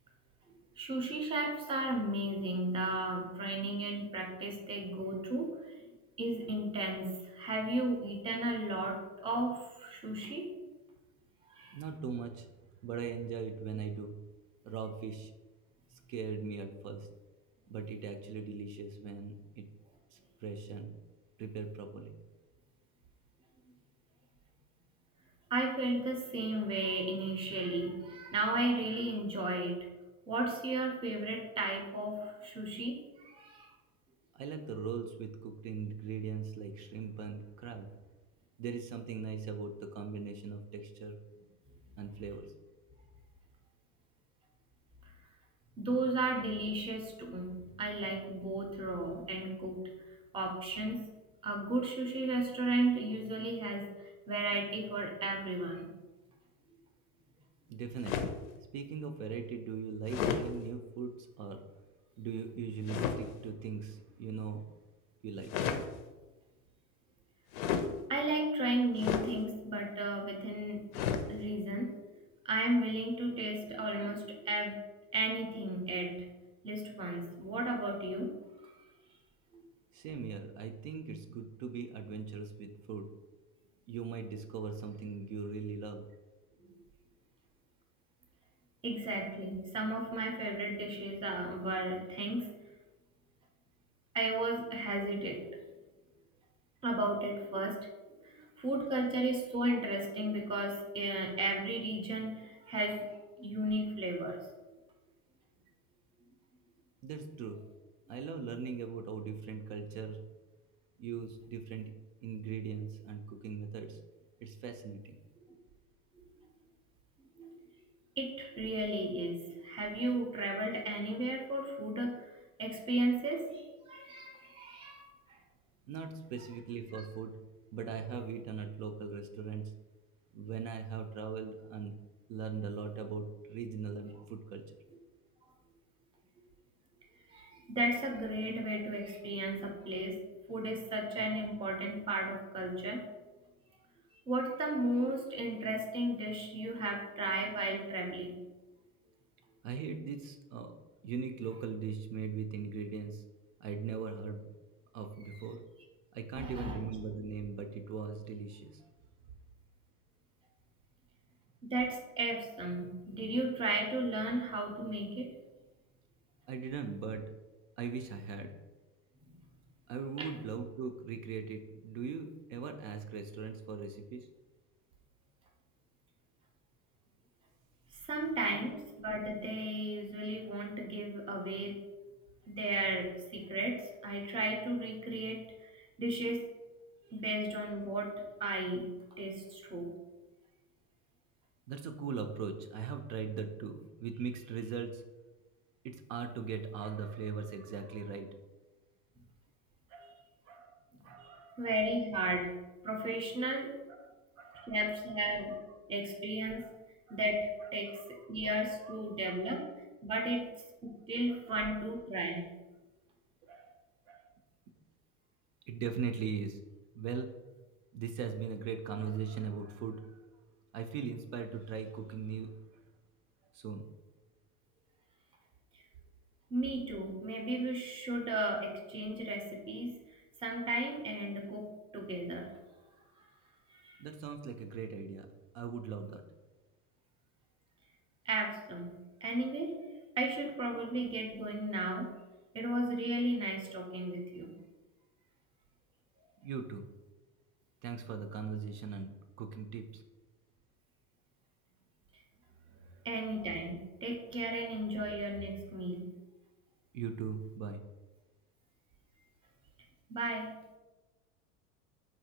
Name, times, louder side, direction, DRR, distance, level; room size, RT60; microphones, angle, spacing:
voice 1, 0.8-5.9 6.2-10.5 11.5-11.8 25.5-29.8 30.3-33.7 45.8-49.8 50.3-51.1 51.4-55.9 68.1-70.9 71.3-72.0 72.4-74.8 75.1-76.2 76.6-78.3 78.6-78.7 79.5-79.6 86.6-86.8 88.8-92.5 94.1-95.6 96.8-97.9 98.2-103.1 103.4-104.4 117.4-117.5 118.2-122.2 122.6-125.1 126.9-127.0 137.3-140.2 140.5-143.0 144.3-148.3 156.4-156.8 161.6-165.3 170.2-170.3 178.0-181.7 182.5-185.4 185.7-186.4 187.1-188.1 188.4-188.9 189.2-189.9 201.6-202.5 202.8-203.7 204.7-205.5 205.9-206.7 207.1-208.0 208.3-209.7 210.0-210.5 210.8-212.5 226.5-230.0 230.4-232.5 233.8-234.0 238.3-239.7 240.2-242.1 242.5-244.5 253.0-256.1 260.1-260.5, right 1 dB, 10° right, 2 dB, 0.5 m, -35 dB
voice 2, 11.7-12.5 12.8-14.2 14.6-15.3 15.9-17.1 17.7-19.7 20.1-20.9 21.4-22.1 34.3-37.9 38.6-41.2 42.0-42.5 57.7-58.4 58.7-61.6 62.2-64.6 65.2-65.5 79.9-83.1 83.9-86.1 107.0-107.6 108.1-110.2 111.0-111.9 112.2-114.0 114.4-115.2 125.9-127.4 127.7-129.7 130.3-132.0 132.3-134.8 149.6-150.7 151.0-153.2 153.6-154.5 154.9-155.6 156.1-158.9 166.5-167.2 167.8-168.5 169.9-174.3 187.0-187.2 191.7-195.0 195.8-198.3 199.9-201.7 203.9-205.2 205.5-205.8 206.5-206.7 207.1-207.2 207.6-209.4 210.1-210.3 210.8-211.6 213.5-213.8 214.1-214.3 215.7-216.6 216.9-217.3 217.9-220.2 220.7-222.8 223.5-223.8 234.0-235.3 235.5-236.2 246.4-246.9 247.8-250.0 252.6-253.0 254.3-254.4 256.9-257.8, right 6 dB, 60° right, 6 dB, 0.5 m, -40 dB
sound 1, 58.0-58.4 60.1-60.5 62.9-63.2 65.4-65.9 67.5-67.9 69.0-69.3 70.9-71.3, left 7 dB, 70° left, 0.5 m, -32 dB
4.0 x 2.5 x 2.8 m, 1.2 s
hypercardioid pair, 100°, 44 cm